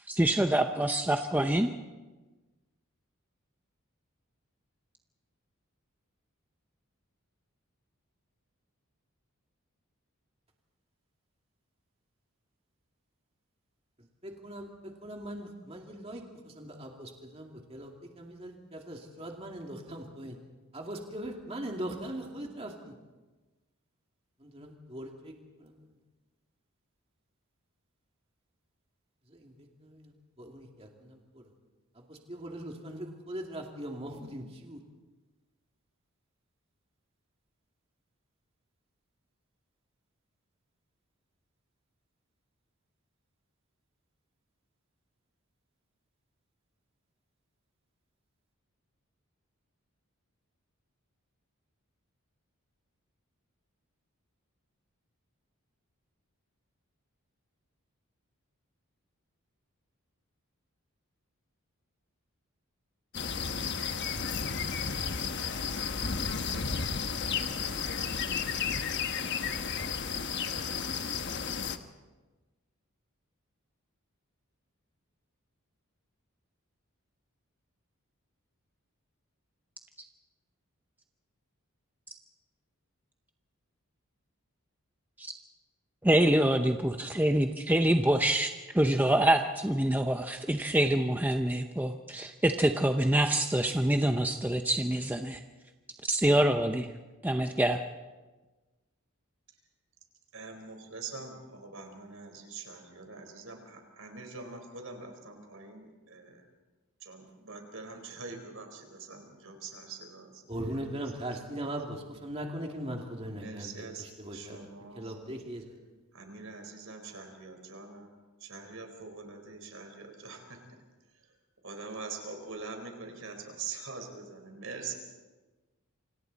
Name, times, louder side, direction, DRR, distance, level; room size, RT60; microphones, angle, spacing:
voice 1, 0.1-1.7 85.2-85.3 86.0-88.5 88.7-95.4 96.1-96.9 97.2-97.8, right 1 dB, 10° right, 5 dB, 0.7 m, -26 dB
voice 2, 14.0-20.4 20.7-22.9 24.4-25.9 29.3-31.5 31.9-34.8 110.5-114.7 114.9-115.8, right 1 dB, 25° right, 1 dB, 2.5 m, -40 dB
sound 1, 63.1-71.8, left 6 dB, 50° left, 1.2 m, -33 dB
voice 3, 100.3-106.4 107.0-110.4 113.3-114.1 114.3-115.1 116.1-118.1 118.4-120.6 121.6-124.9, right 4 dB, 65° right, 4 dB, 4.4 m, -44 dB
28.0 x 26.5 x 4.2 m, 1.2 s
head